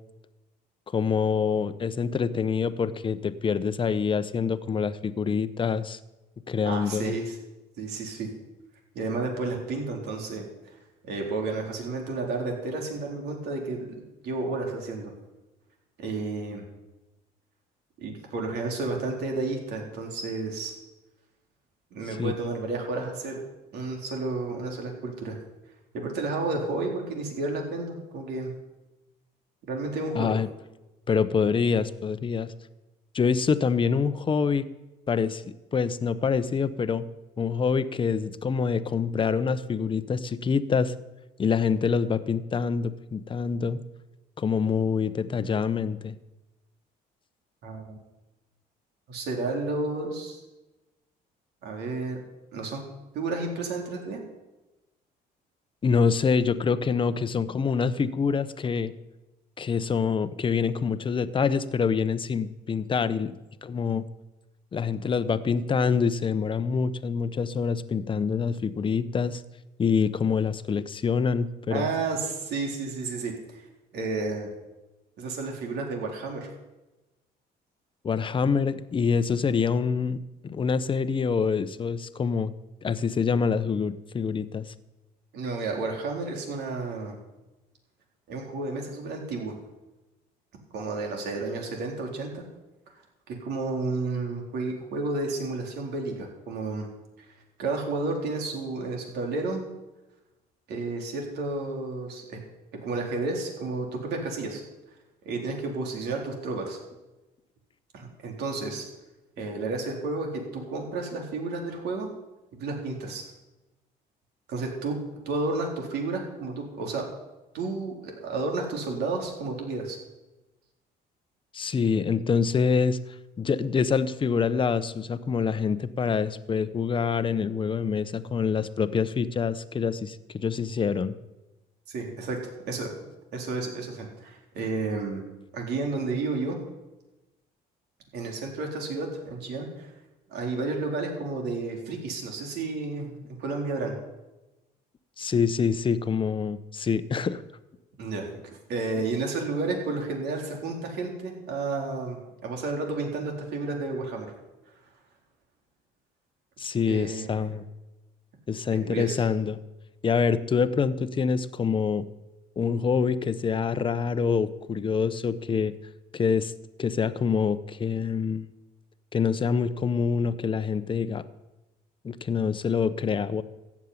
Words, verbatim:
Como es entretenido porque te pierdes ahí haciendo como las figuritas, Ah, creando. sí, sí, sí, sí. Y además después las pinto, entonces eh, puedo quedarme fácilmente una tarde entera sin darme cuenta de que llevo horas haciendo. Eh, y por lo general soy bastante detallista, entonces me puede Sí, tomar varias horas hacer un solo, una sola escultura. Y aparte las hago de hobby porque ni siquiera las vendo, como que realmente es un hobby. ay, pero podrías, podrías. Yo he visto también un hobby parecido, pues no parecido, pero un hobby que es como de comprar unas figuritas chiquitas y la gente los va pintando, pintando, como muy detalladamente. Ah, ¿no serán los... A ver, ¿no son figuras impresas en tres D? No sé, yo creo que no, que son como unas figuras que, que son, que vienen con muchos detalles, pero vienen sin pintar y, y como la gente las va pintando y se demora muchas, muchas horas pintando las figuritas y como las coleccionan, pero Ah, sí, sí, sí, sí, sí. Eh, esas son las figuras de Warhammer. Warhammer, y eso sería un, una serie o eso es como, así se llaman las figu- figuritas. No, mira, Warhammer es una... es un juego de mesa súper antiguo, como de, no sé, del año setenta ochenta, que es como un jue- juego de simulación bélica, como cada jugador tiene su, en su tablero eh, ciertos, eh, es como el ajedrez, como tus propias casillas, y tienes que posicionar tus tropas. Entonces, eh, la gracia del juego es que tú compras las figuras del juego y tú las pintas. Entonces tú, tú adornas tus figuras como tú, o sea, tú adornas tus soldados como tú quieras. Sí, entonces ya- ya esas figuras las usa como la gente para después jugar en el juego de mesa con las propias fichas que, ellas hic- que ellos hicieron. Sí, exacto. Eso, eso es, eso es. Eh, aquí en donde vivo yo, en el centro de esta ciudad, en Chillán, hay varios locales como de frikis. No sé si en Colombia habrán. Sí, sí, sí, como sí. Ya. Eh, y en esos lugares, por lo general, se junta gente a, a pasar el rato pintando estas figuras de Warhammer. Sí, está, Eh, está es curioso. interesando. Y a ver, tú de pronto tienes como un hobby que sea raro o curioso, que, que, es- que sea como que, mm, que no sea muy común o que la gente diga que no se lo crea.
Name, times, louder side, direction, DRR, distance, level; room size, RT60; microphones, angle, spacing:
voice 1, 0.9-6.0 6.5-7.1 22.2-22.3 30.1-30.5 31.1-32.5 33.1-34.7 35.1-37.0 37.4-40.9 41.4-43.8 44.4-46.2 55.8-58.9 59.6-63.3 63.6-64.0 64.7-69.4 69.8-71.9 78.0-82.5 82.8-84.7 121.5-123.0 123.4-131.1 145.2-147.4 156.6-157.6 158.5-159.6 160.0-162.1 162.6-165.7 166.1-166.5 166.8-168.5 169.1-171.2 172.0-173.4, left 6 dB, 30° left, 13 dB, 0.9 m, -26 dB
voice 2, 6.6-7.4 7.8-8.3 8.9-10.8 11.0-15.1 16.0-16.6 18.0-20.7 21.9-23.4 23.7-25.4 25.9-28.5 29.6-30.4 47.6-48.0 49.1-50.4 51.6-52.2 52.5-52.8 53.1-54.2 71.7-73.7 73.9-74.5 75.2-76.5 85.3-87.2 88.3-89.6 90.7-92.4 93.3-96.9 97.6-99.6 100.7-102.4 102.8-104.6 105.2-106.8 107.9-108.9 109.4-112.1 112.5-113.2 114.5-115.0 115.3-117.1 117.5-120.0 131.9-132.4 132.7-132.9 133.3-135.2 135.5-136.6 138.1-139.9 140.3-144.0 148.0-148.4 148.7-154.3 156.8-157.5 158.7-159.2, right 3 dB, 75° right, 1 dB, 4.0 m, -31 dB
14.5 x 7.4 x 9.6 m, 1.0 s
cardioid pair, 110°, 17 cm